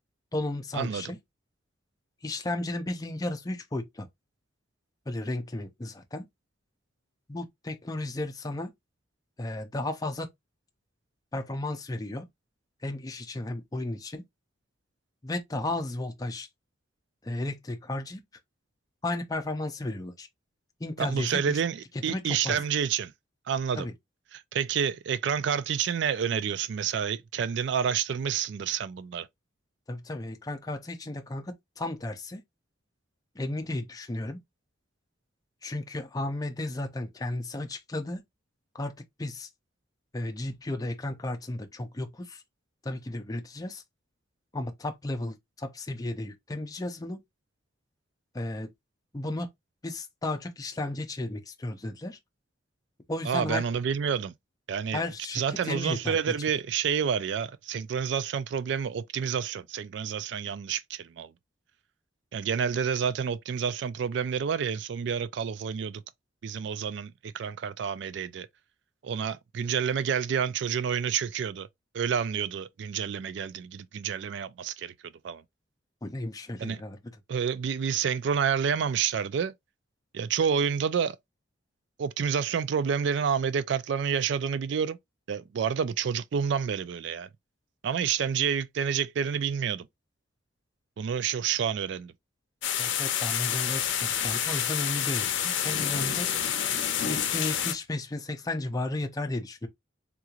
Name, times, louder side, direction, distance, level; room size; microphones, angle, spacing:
voice 1, 0.3-1.2 2.2-4.1 5.1-6.3 7.3-8.7 9.4-10.3 11.3-12.3 12.8-14.2 15.2-16.5 17.2-18.2 19.0-20.3 20.8-21.6 22.1-22.6 23.7-23.9 29.9-32.4 33.4-34.4 35.6-38.2 38.7-39.5 40.1-42.4 42.8-43.8 44.5-47.2 48.3-48.7 49.1-49.5 49.8-52.2 53.1-53.6 54.9-56.3 76.0-77.2 92.8-96.3 97.1-99.7, left 2 dB, 20° left, 0.5 m, -34 dB
voice 2, 21.0-21.8 22.0-23.1 23.5-23.9 24.3-29.3 53.3-54.3 54.7-55.0 55.3-61.3 62.3-66.0 66.4-68.5 69.0-71.7 71.9-74.9 75.2-75.4 76.6-76.8 77.3-79.5 80.1-81.2 82.0-85.0 85.3-87.3 87.8-89.9 91.0-92.1, right 7 dB, 60° right, 0.3 m, -29 dB
sound 1, 92.6-97.7, left 9 dB, 70° left, 0.6 m, -28 dB
3.6 x 3.0 x 2.4 m
head